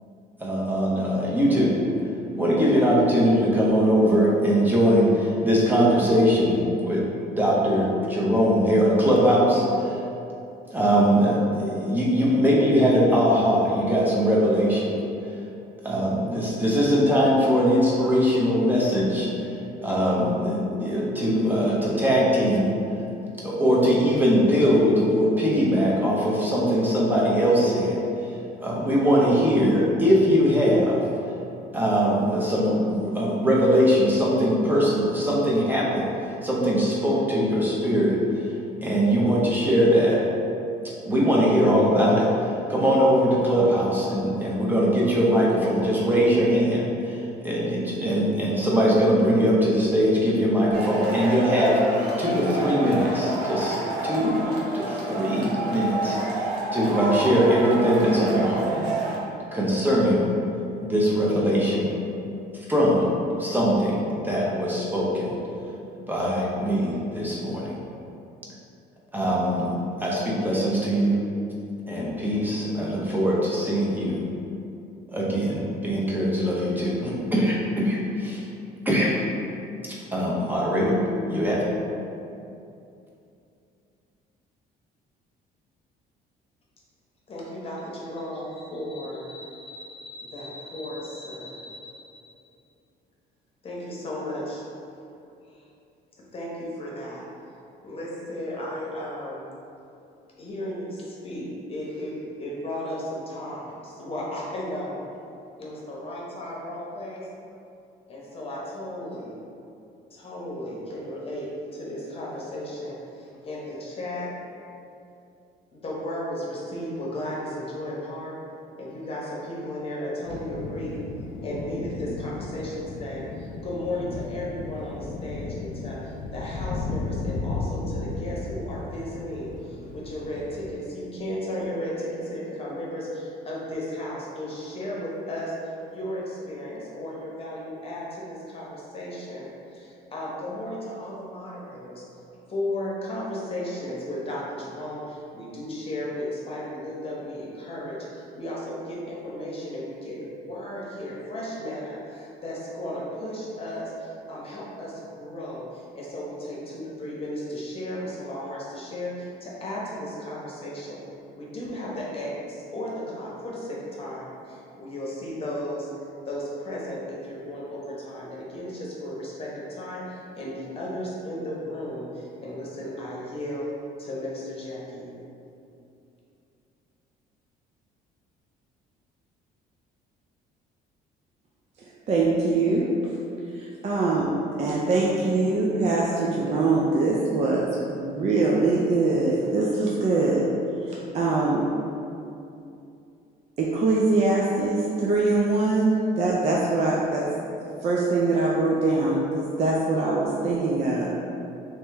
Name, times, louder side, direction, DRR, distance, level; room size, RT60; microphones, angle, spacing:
voice 1, 0.4-1.8 2.3-10.0 10.7-14.9 15.8-19.3 19.8-22.8 23.4-28.0 28.6-31.0 31.7-36.1 36.4-38.2 38.8-40.2 41.0-42.3 42.7-54.5 54.7-58.7 59.5-60.3 60.8-61.9 62.7-63.1 63.4-65.4 66.1-67.8 69.1-71.2 71.9-74.3 75.1-78.4 78.9-79.2 79.9-81.0 81.2-81.6, equal, 10° right, -4 dB, 0.7 m, -21 dB
Male speech man speaking / Shout / Clapping, 50.7-59.2, right 2 dB, 75° right, 0.8 m, -29 dB
voice 2, 87.3-92.4 93.6-94.6 95.5-95.6 96.3-97.2 97.8-99.5 100.4-105.0 105.6-107.3 108.1-109.4 110.1-114.3 115.7-118.3 118.8-121.0 121.4-142.0 142.5-161.0 161.4-165.9 166.2-173.7 174.0-175.1, left 1 dB, 35° left, -5 dB, 0.9 m, -35 dB
sound 1, 120.3-130.7, left 3 dB, 50° left, 0.4 m, -34 dB
voice 3, 182.1-182.9 183.5-184.3 184.6-190.5 190.8-191.6 193.6-197.2 197.8-201.1, right 3 dB, 40° right, -4 dB, 0.4 m, -23 dB
3.2 x 2.9 x 3.4 m, 2.7 s
cardioid pair, 110°, 17 cm